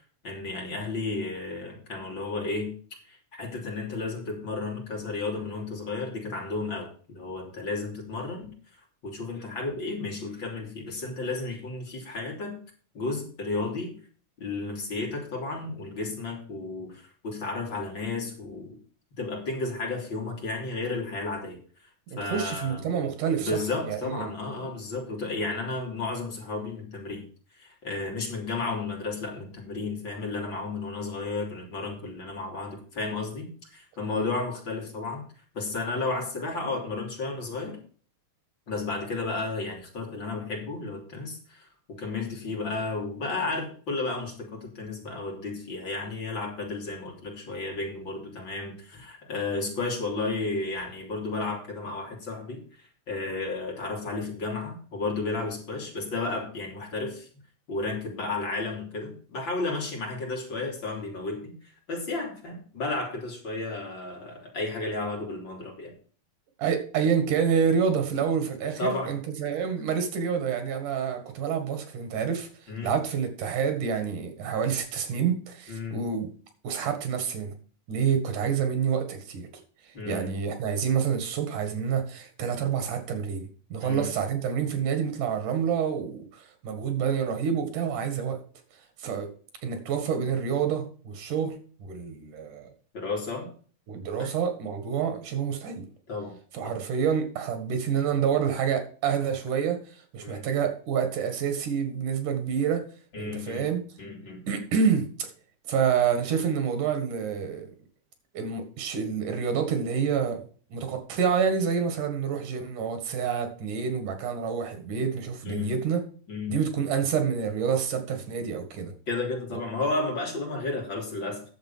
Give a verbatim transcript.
إن يعني أهلي كانوا اللي هو إيه، حتّة إن أنت لازم تتمرّن كذا رياضة من وأنت صغير دي كانت عندهم أوي، اللي هو أنت لازم تتمرّن وتشوف أنت حابب إيه ماشي وتكمّل فيه، بس أنت لازم يكون في في حياتك جزء رياضي لنفسيتك طبعًا ولجسمك و وتتعرّف على ناس وتبقى بتنجز حاجة في يومك يعني غير الحياة العادية. ف بتخش في مجتمع مختلف، صح؟ بالضبط طبعًا، يعني آه، آه بالضبط، وت يعني أنا معظم صحابي من التمرين، آآ مش من الجامعة ومن المدرسة لأ، من التمرين فاهم، اللي أنا معاهم من وأنا صغير بنتمرّن كلّنا مع بعض فاهم قصدي؟ فالموضوع مختلف طبعًا، بس أنا لو على السباحة آه، اتمرّنت شوية وأنا صغير، بس بعد كده بقى يعني اخترت اللي أنا باحبه اللي هو التنس، وكمّلت فيه بقى وبقى عارف كل بقى مشتقات التنس بقى ودّيت فيها، يعني ألعب بادل زي ما قُلت لك شوية، بينج برضه تمام، آآ squash والله يعني برضه بالعب كده مع واحد صاحبي، آآ اتعرّفت عليه في الجامعة وبرضه بيلعب squash بس ده بقى يعني محترف وranked بقى على العالم وكده، باحاول أمشّي معاه كده شوية بس طبعًا بيموتني، بس يعني فاهم، بالعب كده شوية آه، أي حاجة ليها علاقة بالمضرب يعني. أي- ايا كان هي رياضه في الاول وفي الاخر، طبعًا. انت فاهم، مارست رياضه. يعني انا كنت بلعب باسكت، انت عارف. إمم. لعبت في الاتحاد يعني حوالي ست سنين، إمم. و... وسحبت نفسي منه. ليه؟ كنت عايزه مني وقت كتير. إمم. يعني احنا عايزين مثلا الصبح عايزين لنا تلات اربع ساعات تمرين، نخلص إمم. ساعتين تمرين في النادي، نطلع على الرمله، ومجهود بدني رهيب وبتاع، وعايزه وقت. فانك توفق بين الرياضه والشغل وال... دراسة. والدراسة موضوع شبه مستحيل. طبعًا. فحرفيا حبيت ان انا ندور لحاجة اهدى شوية، مش إمم. محتاجة وقت اساسي بنسبة كبيرة، انت إمم. إمم. فاهم. إمم. إمم. فانا شايف ان موضوع ال- الم- الش- الرياضات اللي هي متقطعة، يعني زي مثلا نروح جيم نقعد ساعة اتنين وبعد كده نروح البيت نشوف إمم. دنيتنا، دي إمم. بتكون انسب من الرياضة الثابتة في نادي او كده. كده، كده طبعًا، ما هو ما بقاش قدامها غيرها خلاص للأسف.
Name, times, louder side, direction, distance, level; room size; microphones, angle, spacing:
voice 1, 0.2-2.7 3.1-8.5 9.0-12.6 12.9-14.0 14.4-18.8 19.2-21.6 22.2-22.8 23.4-27.2 27.6-35.3 35.5-37.8 38.7-57.3 57.7-61.5 61.9-65.9 68.8-69.1 72.7-73.0 75.7-76.0 79.9-80.3 83.8-84.1 92.9-93.5 94.2-94.3 96.1-96.3 96.6-96.8 100.2-100.5 103.1-103.7 104.0-104.6 115.4-115.7 116.3-116.6 119.1-121.4, left 3 dB, 40° left, 3.6 m, -33 dB
voice 2, 22.1-24.3 66.6-76.3 76.6-77.5 77.9-79.5 80.1-88.4 89.0-89.3 89.6-92.7 93.9-95.9 96.5-102.9 103.2-103.8 104.5-105.3 105.7-107.7 108.3-110.4 110.7-116.0 116.5-118.9, right 7 dB, 90° right, 3.3 m, -28 dB
10.5 x 7.3 x 5.6 m
omnidirectional pair, 3.5 m